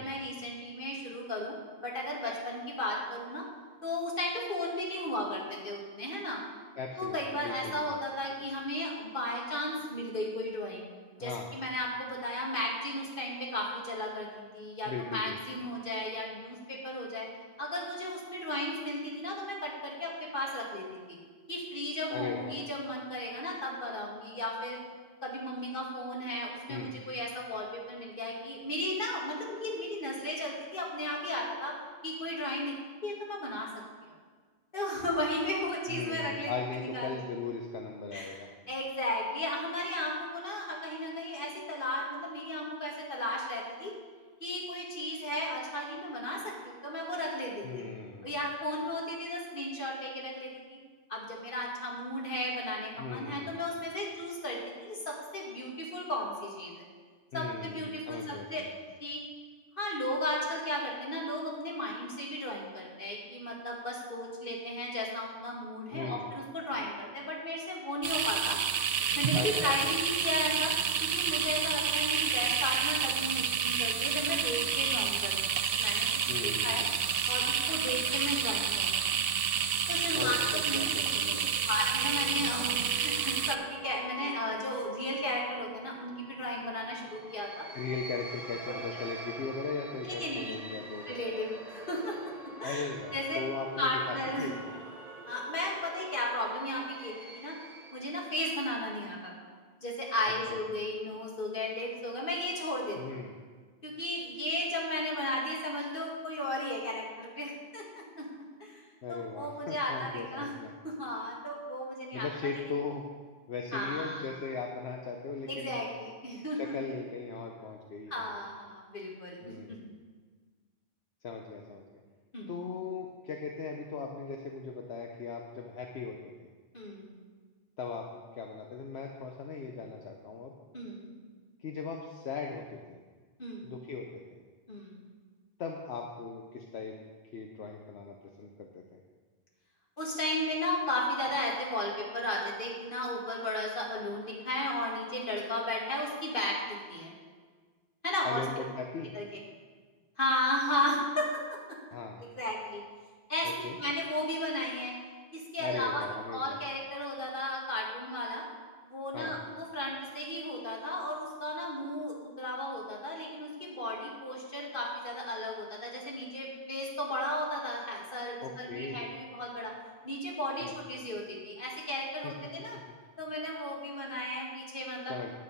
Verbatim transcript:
मैं रिसेंटली में शुरू करूँ, बट अगर बचपन की बात करूँ ना, तो उस टाइम पे फ़ोन भी नहीं हुआ करते थे उतने, है ना? तो कई एब्सोल्युटली, बार बिल्कुल। ऐसा होता था कि हमें बाय चांस मिल गई कोई ड्राइंग, जैसे हाँ, कि मैंने आपको बताया मैगज़ीन उस टाइम पे काफ़ी चला करती थी, या तो बिल्कुल, बिल्कुल। मैगज़ीन हो जाए या न्यूज़पेपर हो जाए। अगर मुझे उसमें ड्राइंग्स मिलती थी ना, तो मैं कट करके अपने पास रख लेती थी, कि फ्री जब अरे वाह! होऊँगी, जब मन करेगा ना तब बनाऊँगी, या फिर कभी मम्मी का फ़ोन है, उसमें हुँ, मुझे कोई ऐसा वॉलपेपर मिल गया है कि मेरी ना मतलब कि मेरी नज़रें चलती थी, अपने आप ही आता था कि कोई ड्राइंग दिखी कि ये तो मैं बना सकती हूँ। तो वहीं पे वो चीज़ मैं रख हुँ, लेती आज थी नहीं तो निकाल कल के। ज़रूर इसका नंबर आएगा। एग्ज़ैक्टली, हमारी आँखों को ना ह कहीं न कहीं ऐसी तला मतलब मेरी आँखों को ऐसे तलाश रहती थी कि कोई चीज़ है, अच्छा ये मैं बना सकती हूँ, तो मैं वो रख लेती थी। या हुँ, फ़ोन में होती थी तो स्क्रीनशॉट लेके रख लेती थी। अब जब मेरा अच्छा मूड है, बनाने का हुँ, मन है, तो हुँ, मैं उसमें से चूज़ करती थी कि सबसे ब्यूटीफुल कौन-सी चीज़ है। सबसे हुँ, ब्यूटीफुल, समझ गया, सबसे समझ गया। ठीक। हाँ, लोग आजकल क्या करते हैं ना, लोग अपने माइंड से भी ड्राइंग करते हैं कि मतलब बस सोच लेते हैं जैसा उनका मूड है और फिर हुँ, उसको ड्राइंग करते हैं, बट मेरे से वो नहीं हो पाता। मैंने कभी अच्छा, ट्राई भी नहीं किया ऐसा, क्योंकि मुझे ऐसा लगता है मेरी बेस्ट आर्ट ना तभी निकलती है जब मैं देख के ड्राइंग करती हूँ। मैंने कुछ देखा है हुँ, और उसको देख के मैं ड्राइंग करती हूँ। तो शुरुआत अच्छा, तो हुई अच्छा। थी, लेकिन बाद में ना मैंने अ, सबकी कै मैंने अ, जो रियल कैरेक्टर होते हैं ना, उनकी भी ड्राइंग बनाना शुरू किया था। रियल कैरेक्टर कैसे, मतलब सेलिब्रिटी वगैरह या फिर नहीं, नहीं, कस्टमर या तो रिलेटिव। अरे वाह! जैसे तो वो आपको वो दिखाती थी? पार्टनर। हाँ, मैं पता है क्या प्रॉब्लम यहाँ पे ये थी कि ना, मुझे ना फेस बनाना नहीं आता था। जैसे आईज़ अच्छा, हो गई, नोज़ हो गया, लिप्स हो गया, मैं ये छोड़ देती थी। हुँ, क्योंकि ये जब मैंने बना दिए, समझ लो कोई और ही है कैरेक्टर फिर। तो अरे वाह! वो मुझे समझ आता नहीं गया, था। समझ गया। हाँ, तो वो मुझे नहीं मतलब आता था, शेप तो लेकिन वैसे ही है हाँ, जैसे आप बनाना चाहते हो, लेकिन एग्ज़ैक्टली। शक्ल कहीं और पहुँच गई है। हाँ, हाँ, बिल्कुल। हुँ, समझ गया, समझ गया। हुँ, तो क्या कहते हैं, अभी तो आपने जैसे मुझे बताया कि आप जब हैप्पी होते थे, हुँ, तब आप क्या बनाते थे? मैं थोड़ा-सा ना ये जानना चाहता हूँ अब हुँ, कि जब आप सैड होते थे, हुँ, दुखी होते थे, हुँ। तब आप किस टाइप की ड्राइंग बनाना पसंद करते थे? उस टाइम पे ना काफ़ी ज़्यादा ऐसे वॉलपेपर आते थे कि ना ऊपर बड़ा-सा अलोन लिखा है और नीचे लड़का बैठा है, उसकी बैक दिख रही है। है ना? और अलोन बट हैप्पी? सिंपल करके। हाँ, हाँ। हाँ, एग्ज़ैक्टली, ऐसी ओके। मैंने वो भी बनाई है। इसके अरे अलावा वाह! एक और अमेज़िंग। कैरेक्टर होता था कार्टून वाला, वो ना हाँ, वो फ्रंट से ही होता था और उसका ना मुँह उतरा हुआ होता था, लेकिन उसकी बॉडी पोस्चर काफ़ी ज़्यादा अलग होता था। जैसे नीचे फेस तो बड़ा होता था, है सर सर ओके। भी हेड भी बहुत बड़ा, नीचे बॉडी हुँ। छोटी-सी होती थी। ऐसे कैरेक्टर होते थे ना, तो मैंने वो भी बनाए हैं पीछे मतलब समझ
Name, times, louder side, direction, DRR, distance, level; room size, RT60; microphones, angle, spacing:
voice 1, 0.0-1.6 1.8-3.4 3.8-6.4 7.0-10.9 11.2-17.3 17.6-21.2 21.5-24.8 25.2-31.8 32.0-32.7 33.0-33.7 34.1-34.2 34.7-36.5 36.8-37.1 38.1-38.4 38.7-43.9 44.4-47.8 48.2-50.8 51.1-56.8 57.3-58.6 59.0-59.2 59.8-68.6 69.1-70.7 71.0-76.1 76.4-76.9 77.3-79.0 79.9-81.4 81.7-87.7 90.0-90.5 91.1-92.3 92.6-93.4 93.8-94.5 95.3-97.6 97.9-99.3 99.8-103.0 103.8-108.3 108.6-108.8 109.1-110.5 110.8-112.3 113.7-114.4 115.5-116.7 118.1-119.9 122.3-122.5 126.7-127.2 130.7-131.1 133.4-133.7 134.7-135.1 140.0-147.1 148.0-148.4 149.1-149.4 150.2-151.3 152.4-152.8 153.3-154.9 155.3-158.4 158.8-169.7 170.0-172.8 173.2-175.3, left 1 dB, 55° left, -2 dB, 2.1 m, -35 dB
voice 2, 6.8-8.0 11.2-11.5 14.8-15.4 22.1-22.6 26.7-27.0 35.9-38.5 47.6-48.4 53.0-53.6 57.3-58.7 65.9-66.2 69.3-69.7 76.3-76.8 80.1-81.5 87.7-91.1 92.6-94.6 100.5-100.6 103.0-103.3 109.0-110.7 112.1-113.0 113.5-115.8 116.5-118.4 119.4-119.9 121.2-122.0 122.5-126.5 127.8-130.5 131.6-133.0 133.6-134.2 135.6-137.0 137.3-139.0 148.2-149.1 151.9-152.2 153.4-153.8 155.6-156.5 159.1-159.4 168.4-169.0 170.6-170.8 172.2-172.3 175.1-175.3, left 5 dB, 80° left, 2 dB, 1.0 m, -38 dB
sound 1, 68.0-83.6, right 7 dB, 70° right, 0.8 m, -30 dB
sound 2, 81.5-98.3, right 1 dB, 40° right, 1.4 m, -46 dB
9.5 x 8.5 x 5.4 m, 1.5 s
omnidirectional pair, 1.1 m